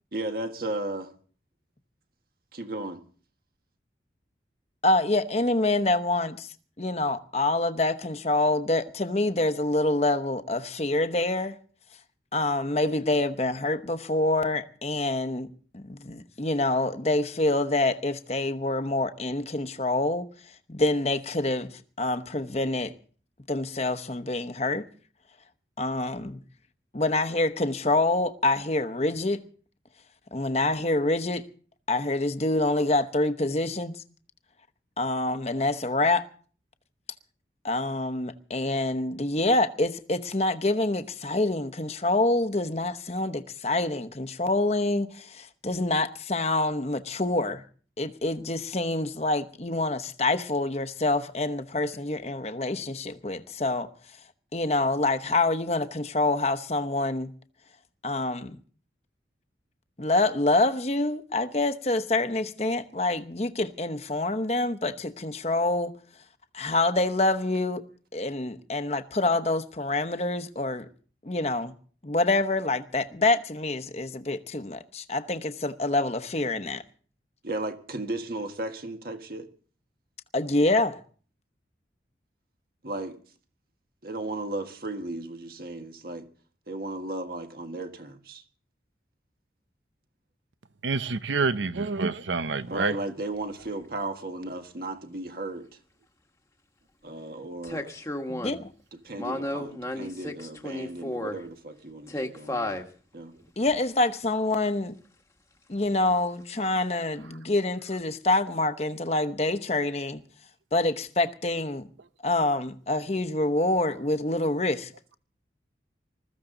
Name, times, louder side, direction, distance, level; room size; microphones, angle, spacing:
voice 1, 0.1-1.1 2.5-3.0 77.4-79.5 82.8-83.2 84.0-86.3 86.7-88.4 92.7-95.7 97.0-97.9 99.0-102.9 103.1-103.4, right 2 dB, 50° right, 1.7 m, -35 dB
voice 2, 4.8-6.5 6.8-11.6 12.3-15.5 15.7-20.3 20.7-21.7 22.0-22.9 23.5-24.9 25.8-26.4 26.9-29.4 30.3-31.4 31.9-34.0 35.0-36.2 37.6-47.6 48.0-53.9 54.5-57.3 58.0-58.6 60.0-65.9 66.5-67.8 68.1-70.8 71.2-71.7 72.0-76.8 80.3-81.0 98.3-98.7 103.6-104.9 105.7-110.2 110.7-111.9 112.2-115.2, left 2 dB, 35° left, 1.0 m, -26 dB
voice 3, 90.8-93.1, right 4 dB, 85° right, 0.8 m, -27 dB
sound 1, 92.7-92.8 97.6-98.6 99.1-101.4 102.1-102.8 103.7-103.8, left 1 dB, 15° left, 1.3 m, -33 dB
20.5 x 14.5 x 3.9 m
head